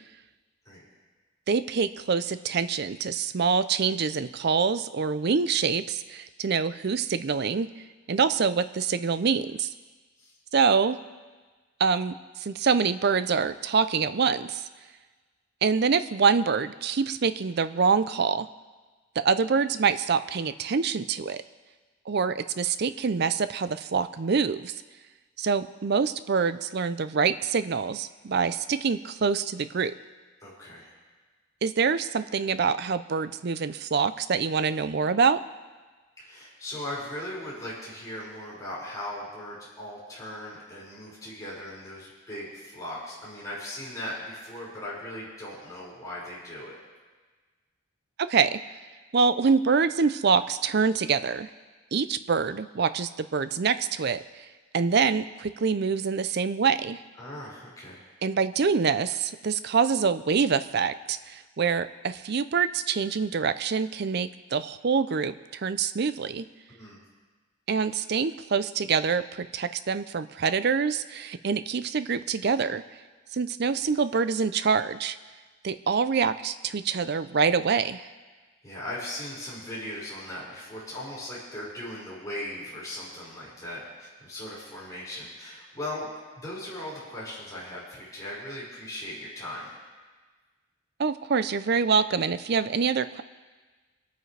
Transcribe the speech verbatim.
They pay close attention to small changes in calls or wing shapes to know who's signaling and also what the signal means. So, um, since so many birds are talking at once, and then if one bird keeps making the wrong call, the other birds might stop paying attention to it, or its mistake can mess up how the flock moves. So, most birds learn the right signals by sticking close to the group. Is there something about how birds move in flocks that you want to know more about? So I really would like to hear more about how birds all turn and move together in those big flocks. I mean, I've seen that before, but I really don't know why they do it. Okay. Well, when birds and flocks turn together, each bird watches the birds next to it and then quickly moves in the same way. Ah, okay. And by doing this, this causes a wave effect where a few birds changing direction can make the whole group turn smoothly. Mhm. And staying close together protects them from predators and it keeps the group together since no single bird is in charge. They all react to each other right away. Yeah, I've seen some videos on that before. It's almost like they're doing the wave or something like that, some sort of formation. Well, those are all the questions I have for you today. I really appreciate your time. Oh, of course, you're very welcome. And if you have any other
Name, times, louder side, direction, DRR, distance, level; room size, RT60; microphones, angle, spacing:
voice 1, 1.5-7.7 8.1-9.7 10.5-11.0 11.8-14.7 15.6-18.5 19.2-21.4 22.1-24.7 25.4-29.9 31.6-35.4 48.2-48.6 49.1-51.5 51.9-54.5 54.7-57.0 58.2-66.5 67.7-72.8 73.3-75.2 75.6-78.1 91.0-93.2, right 5 dB, 55° right, 13 dB, 0.5 m, -25 dB
voice 2, 30.4-30.9 36.2-46.8 57.2-58.0 66.7-67.0 78.6-86.1 86.4-89.8, left 1 dB, 15° left, -8 dB, 5.4 m, -38 dB
26.0 x 9.1 x 3.3 m, 1.4 s
head